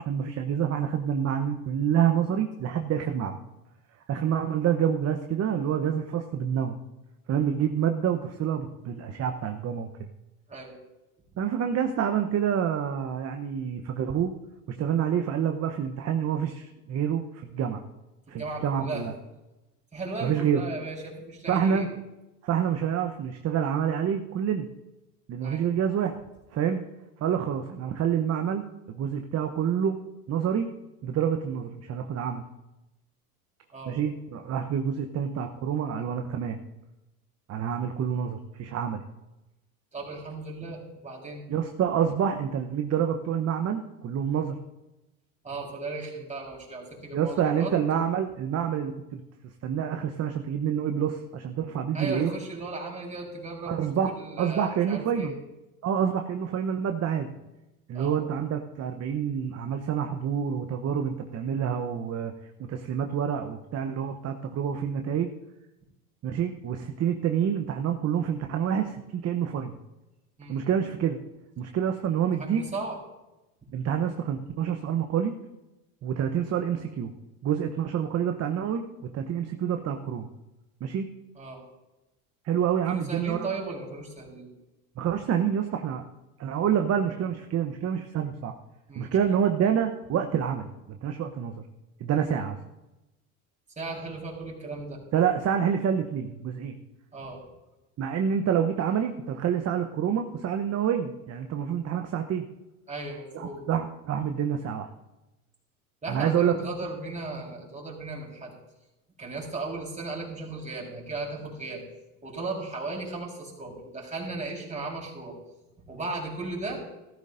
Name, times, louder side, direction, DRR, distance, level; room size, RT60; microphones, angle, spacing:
voice 1, 0.0-3.4 4.1-6.8 7.3-9.9 11.4-14.3 14.7-17.8 18.3-19.1 20.2-20.7 21.5-21.9 22.4-24.7 25.3-26.1 26.5-26.8 27.2-30.0 30.3-30.7 31.0-32.4 33.8-36.6 37.5-39.0 41.5-44.6 47.1-49.2 49.6-52.3 53.7-55.4 55.8-57.3 57.9-62.3 62.6-65.3 66.2-69.8 70.5-71.2 71.6-72.6 73.7-75.3 76.0-77.1 77.4-78.8 79.1-80.3 80.8-81.1 82.4-83.5 85.0-86.1 86.4-88.5 88.9-91.6 92.0-92.6 95.1-96.8 98.0-102.4 103.3-104.9 106.1-106.5, right 8 dB, 35° right, 5 dB, 0.9 m, -27 dB
voice 2, 18.3-19.1 19.9-21.9 25.4-25.6 33.7-34.0 39.9-41.4 45.4-47.7 51.9-55.3 57.9-58.2 70.4-70.6 72.4-73.0 81.3-81.6 82.9-84.5 88.9-89.4 93.8-95.0 97.1-97.4 102.9-103.6 106.0-108.5 109.2-111.8 112.2-115.4 115.9-116.8, right 3 dB, 15° right, -2 dB, 4.3 m, -36 dB
15.0 x 13.0 x 2.6 m, 0.98 s
hypercardioid pair, 85°, 45 cm